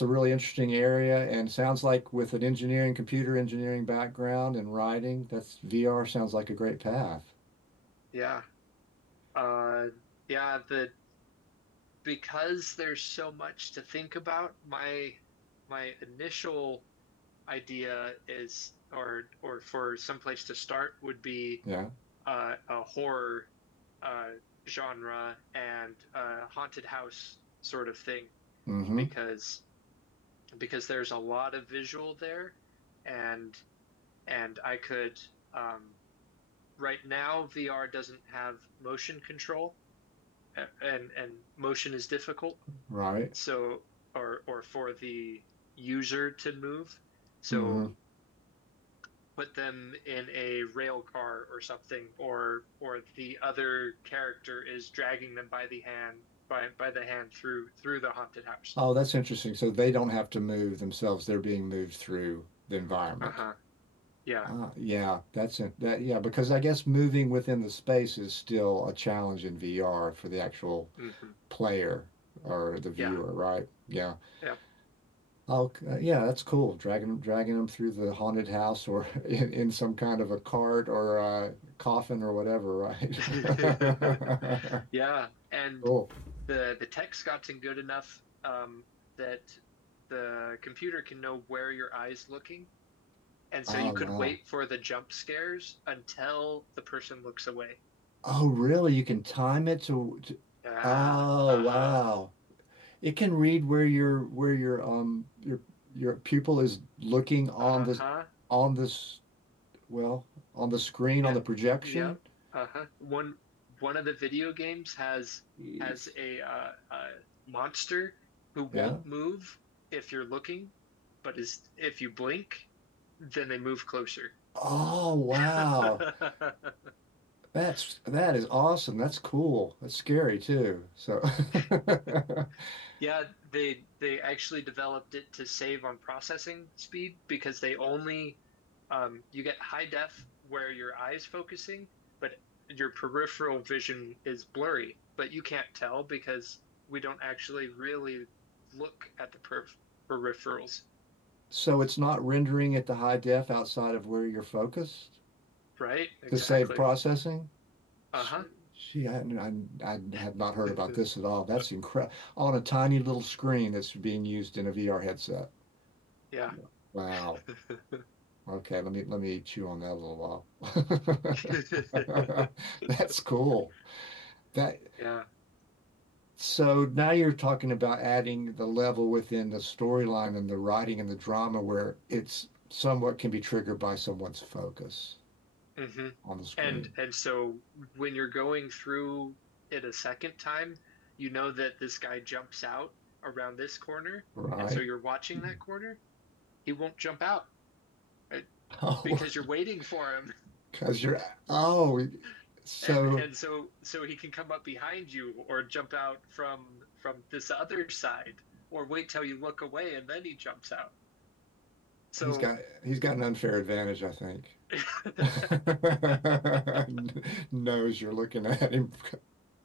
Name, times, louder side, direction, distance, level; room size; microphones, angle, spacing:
voice 1, 0.0-7.2 21.7-21.9 28.7-29.1 42.9-43.3 47.5-47.9 58.8-63.3 64.4-71.2 71.5-72.1 72.4-74.4 75.5-84.8 85.8-86.0 93.7-94.3 98.2-100.4 100.8-102.3 102.8-105.6 105.9-108.0 108.5-109.2 109.9-110.2 110.5-112.2 115.6-115.9 118.7-119.0 124.5-126.0 127.5-133.0 151.5-155.1 156.3-157.5 158.2-158.3 158.8-165.5 166.9-167.4 168.5-171.5 172.1-174.8 176.4-185.1 186.2-186.8 194.4-194.8 198.8-199.3 200.7-202.2 202.7-203.2 212.2-214.4 215.2-219.1, equal, 30° right, 0.9 m, -30 dB
voice 2, 8.1-8.5 9.3-10.0 10.3-10.9 12.0-15.2 15.7-16.8 17.5-21.6 22.3-23.4 24.0-24.4 24.7-27.4 27.6-28.3 29.0-29.6 30.5-32.5 33.0-33.6 34.3-35.9 36.8-39.7 40.5-42.5 43.3-43.8 44.1-45.4 45.8-47.0 47.4-47.9 49.4-56.2 56.5-58.8 63.2-63.6 64.3-64.5 71.0-71.3 73.0-73.2 74.4-74.6 83.2-85.8 86.5-88.8 89.2-89.6 90.1-92.7 93.5-97.8 100.6-102.0 107.6-108.3 111.2-111.4 111.8-112.2 112.5-113.4 113.8-115.4 115.8-118.1 118.5-119.6 119.9-120.7 121.2-122.6 123.2-124.3 125.3-126.7 127.7-127.8 131.5-131.7 133.0-138.3 138.9-141.9 142.2-142.4 142.7-146.6 146.9-148.3 148.7-149.7 150.1-150.8 155.8-156.8 158.1-158.5 160.1-160.3 160.7-161.0 166.3-166.6 167.1-168.0 171.3-172.5 175.0-175.3 185.8-186.1 186.6-189.3 189.7-190.8 191.2-192.9 193.2-194.2 194.6-196.0 196.7-197.5 198.3-198.5 199.0-200.4 202.2-202.3 202.8-208.3 208.7-210.9 212.1-212.5 214.7-215.3 216.1-216.4, left 7 dB, 80° left, 0.4 m, -36 dB
sound 1, 85.9-86.7 87.1-87.2, left 1 dB, 5° left, 0.9 m, -46 dB
2.7 x 2.3 x 2.4 m
head